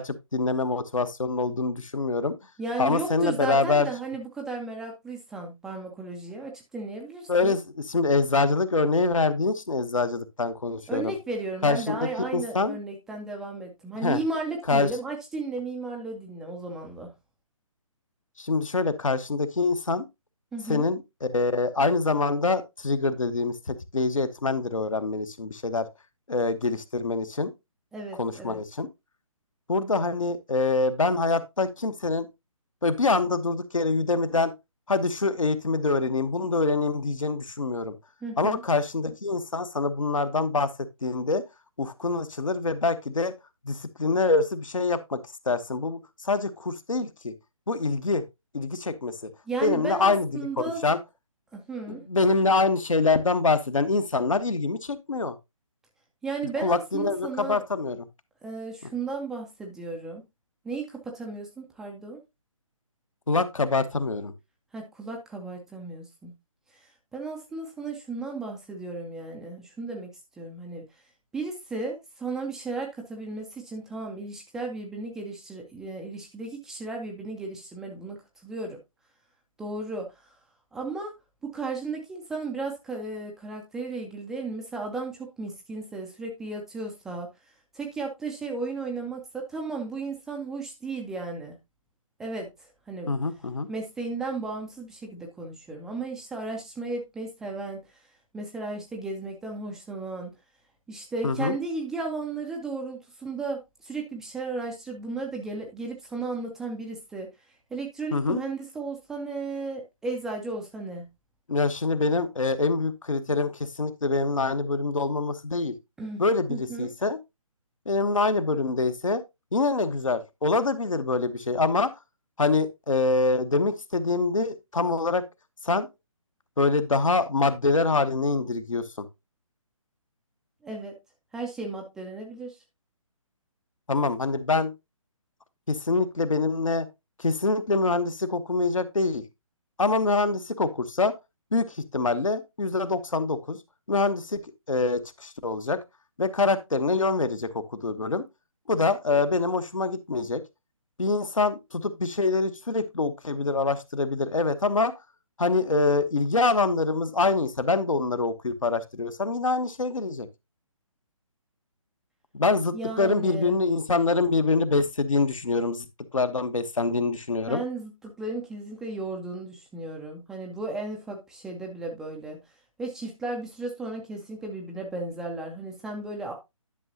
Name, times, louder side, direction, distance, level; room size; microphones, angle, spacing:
voice 1, 0.0-2.3 2.8-3.9 7.3-11.1 11.6-11.9 12.3-12.8 14.0-14.2 14.7-14.9 18.4-20.1 20.7-25.9 26.3-27.5 28.2-28.9 29.7-32.3 32.8-34.5 34.9-37.9 38.4-40.7 41.0-41.4 41.8-43.3 43.6-45.2 45.5-47.3 47.7-48.2 48.5-49.3 49.6-50.3 50.8-51.0 51.9-55.4 56.6-58.1 58.8-58.9 63.3-64.3 93.1-93.7 101.2-101.5 108.1-108.4 111.5-115.7 116.2-117.2 117.9-119.2 119.5-121.9 122.4-125.2 125.6-125.9 126.6-129.1 133.9-134.7 135.7-136.9 137.2-139.2 139.8-141.1 141.5-143.6 143.9-144.4 144.7-145.8 146.2-148.2 148.7-150.4 151.0-154.9 155.4-160.3 162.3-165.8 166.1-167.6, left 3 dB, 70° left, 1.1 m, -25 dB
voice 2, 2.6-7.6 10.9-17.1 20.5-20.8 27.9-28.6 38.2-38.6 49.5-50.9 51.5-52.0 56.2-57.6 58.4-60.2 60.6-62.2 64.7-66.3 66.7-70.9 71.3-78.8 79.6-80.3 80.7-81.1 81.4-87.3 87.7-91.6 92.2-92.5 92.9-93.1 93.7-97.8 98.3-100.3 100.9-107.3 107.7-111.1 116.0-116.2 116.5-116.9 130.6-130.9 131.3-132.6 162.7-163.6 167.5-172.4 172.8-176.3, right 3 dB, 5° right, 0.4 m, -34 dB
11.0 x 6.3 x 2.7 m
figure-of-eight pair, 140°, 18 cm